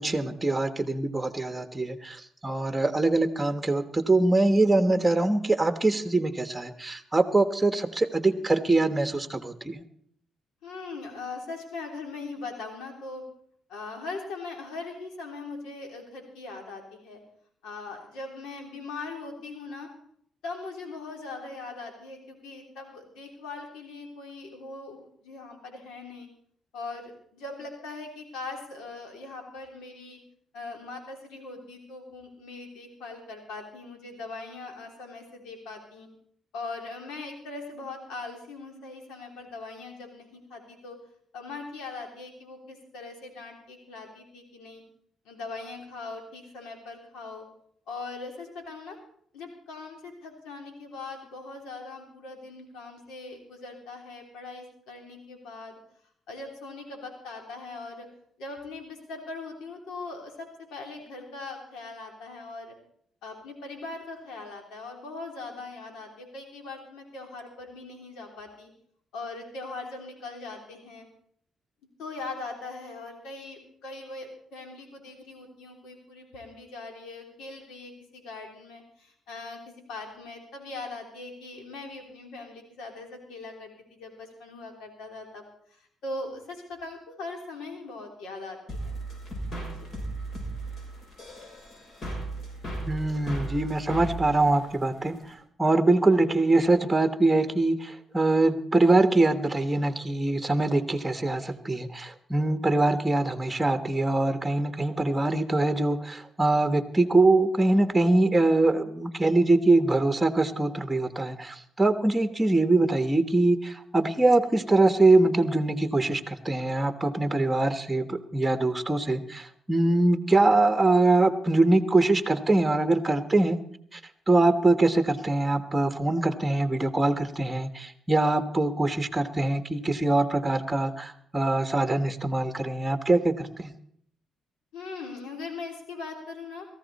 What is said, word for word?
छे त्योहार के दिन भी बहुत याद आती है और अलग-अलग काम के वक़्त। तो मैं ये जानना चाह रहा हूँ कि आपकी स्थिति में कैसा है? आपको अक्सर सबसे अधिक घर की याद महसूस कब होती है? हुँ, अ, सच में अगर मैं ये बताऊँ ना तो अ, हर समय हर ही समय मुझे अ, घर की याद आती है। अ, जब मैं बीमार होती हूँ ना, तब मुझे बहुत ज़्यादा याद आती है क्योंकि तब देखभाल के लिए कोई हो जो यहाँ पर है नहीं। और जब लगता है कि काश अ, यहाँ पर मेरी अ, माताश्री होती तो वो मेरी देखभाल कर पातीं, मुझे दवाइयाँ अ, समय से दे पातीं। और अ, मैं एक तरह से बहुत आलसी हूँ, सही समय पर दवाइयाँ जब नहीं खाती तो अ, माँ की याद आती है कि वो किस तरह से डाँट के खिलाती थी कि नहीं दवाइयाँ खाओ, ठीक समय पर खाओ। और सच बताऊँ ना, जब काम से थक जाने के बाद बहुत ज़्यादा पूरा दिन काम से गुज़रता है, पढ़ाई करने के बाद अ, जब सोने का वक़्त आता है और जब अपने बिस्तर पर होती हूँ तो सबसे पहले घर का ख़्याल आता है और अपने परिवार का ख़्याल आता है और बहुत ज़्यादा याद आती है। कई-कई बार तो मैं त्योहारों पर भी नहीं जा पाती और त्योहार जब निकल जाते हैं तो याद आता है। और कई कई वे फैमिली को देख रही होती हूँ, कोई पूरी फैमिली जा रही है, खेल रही है किसी गार्डन में अ, किसी पार्क में, तब याद आती है कि मैं भी अपनी फैमिली के साथ ऐसा खेला करती थी जब बचपन हुआ करता था तब। तो सच बताऊँ तो हर समय ही बहुत याद आती है। हुँ, जी, मैं समझ पा रहा हूँ आपकी बातें और बिल्कुल देखिए ये सच बात भी है कि अ, परिवार की याद बताइए ना कि समय देख के कैसे आ सकती है। उम, परिवार की याद हमेशा आती है और कहीं न कहीं परिवार ही तो है जो अ, व्यक्ति को कहीं न कहीं अ, कह लीजिए कि एक भरोसा का स्रोत भी होता है। तो आप मुझे एक चीज़ ये भी बताइए कि अभी आप किस तरह से मतलब जुड़ने की कोशिश करते हैं? आप अपने परिवार से ब या दोस्तों से उम, क्या अ, आप जुड़ने की कोशिश करते हैं? और अगर करते हैं, तो आप कैसे करते हैं? आप फ़ोन करते हैं, वीडियो कॉल करते हैं या आप कोशिश करते हैं कि किसी और प्रकार का अ, साधन इस्तेमाल करें? आप क्या-क्या करते हैं? हुँ, अगर मैं इसकी बात करूँ ना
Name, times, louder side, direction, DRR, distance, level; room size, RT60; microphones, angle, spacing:
voice 1, 0.0-9.8 92.9-95.2 95.6-123.6 123.9-124.0 124.3-133.7, right 2 dB, 15° right, 8 dB, 1.3 m, -23 dB
voice 2, 10.6-13.2 13.7-17.2 17.6-19.9 20.4-26.3 26.7-30.2 30.5-36.1 36.5-41.0 41.3-44.8 45.3-47.4 47.9-49.0 49.3-55.8 56.3-58.1 58.4-62.7 63.2-68.7 69.1-71.1 72.0-88.9 89.8-89.9 134.7-136.7, left 3 dB, 90° left, 2 dB, 3.4 m, -40 dB
sound 1, 88.7-95.3, right 2 dB, 50° left, 6.4 m, -36 dB
17.5 x 14.5 x 4.2 m, 0.65 s
cardioid pair, 90°, 0 cm